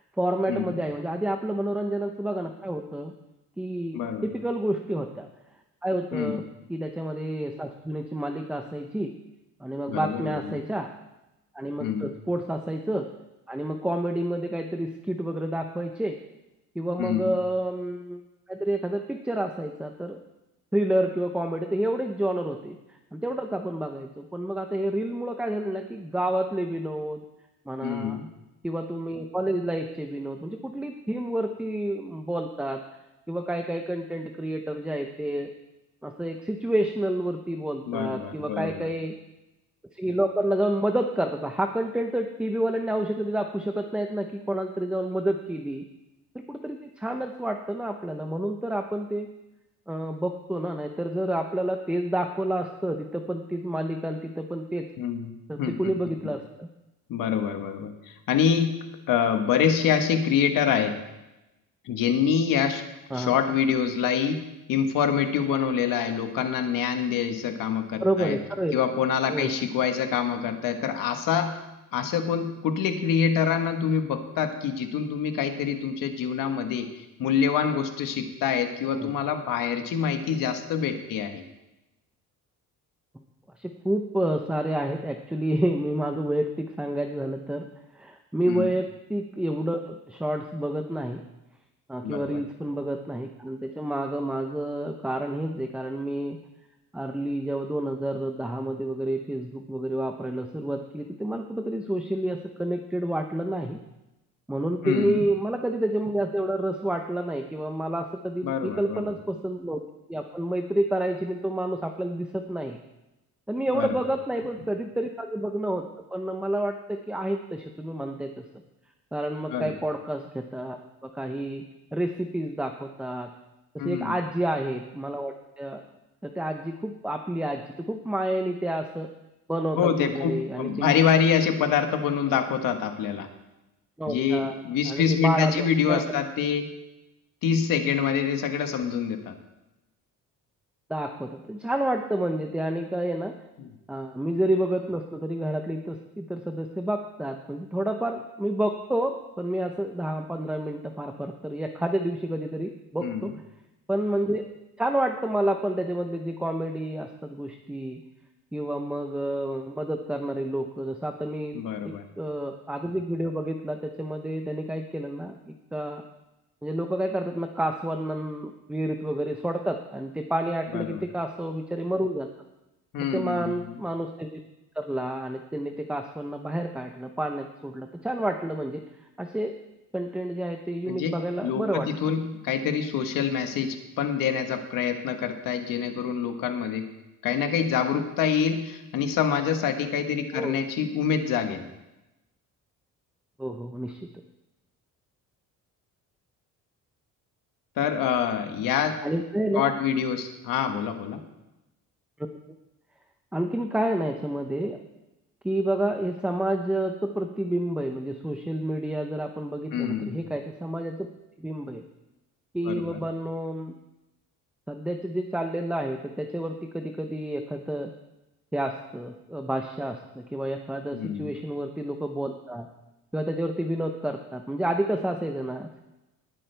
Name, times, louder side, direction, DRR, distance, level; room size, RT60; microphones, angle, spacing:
voice 1, 0.0-3.1 3.6-5.3 5.8-6.4 6.7-9.1 9.6-10.9 11.5-13.1 13.5-16.2 16.7-18.2 18.5-20.2 20.7-22.8 23.1-27.2 27.7-28.2 28.6-32.8 33.3-35.5 36.0-39.1 39.9-45.8 46.3-49.3 49.9-54.9 55.5-56.7 63.1-63.3 68.0-68.8 69.3-69.5 78.9-79.1 83.6-87.7 87.9-91.2 91.9-96.4 96.9-103.8 104.5-109.8 110.1-112.8 113.5-118.4 119.1-121.6 121.9-123.3 123.8-125.8 126.2-129.1 129.5-131.0 134.0-134.5 134.9-136.2 140.9-143.4 143.9-153.3 153.9-154.4 154.8-158.0 158.5-161.6 162.2-166.0 166.6-172.3 173.1-174.4 174.8-178.8 179.2-179.5 179.9-181.9 190.3-190.6 193.4-194.0 199.0-199.7 203.3-204.8 205.4-211.0 211.4-211.8 212.5-213.7 214.7-217.9 218.5-222.7 223.1-225.8, right 1 dB, 5° right, 4 dB, 0.7 m, -29 dB
voice 2, 3.9-4.3 6.1-6.4 9.9-10.7 11.8-12.1 17.0-17.3 27.8-28.3 37.9-38.9 55.0-55.9 57.1-61.0 61.8-68.4 68.7-71.6 71.9-81.4 88.5-88.7 92.0-92.4 104.8-105.2 108.4-109.1 113.7-113.9 119.5-119.7 123.8-124.1 129.8-133.3 134.1-136.7 137.4-139.4 143.6-143.7 153.0-153.3 161.5-162.1 170.7-171.0 172.9-173.6 180.9-186.8 187.2-191.6 197.8-199.0 199.5-201.2 209.7-210.1 212.6-213.0 220.9-221.3, left 7 dB, 75° left, 6 dB, 1.4 m, -26 dB
19.5 x 8.6 x 3.4 m, 0.96 s
cardioid pair, 120°, 33 cm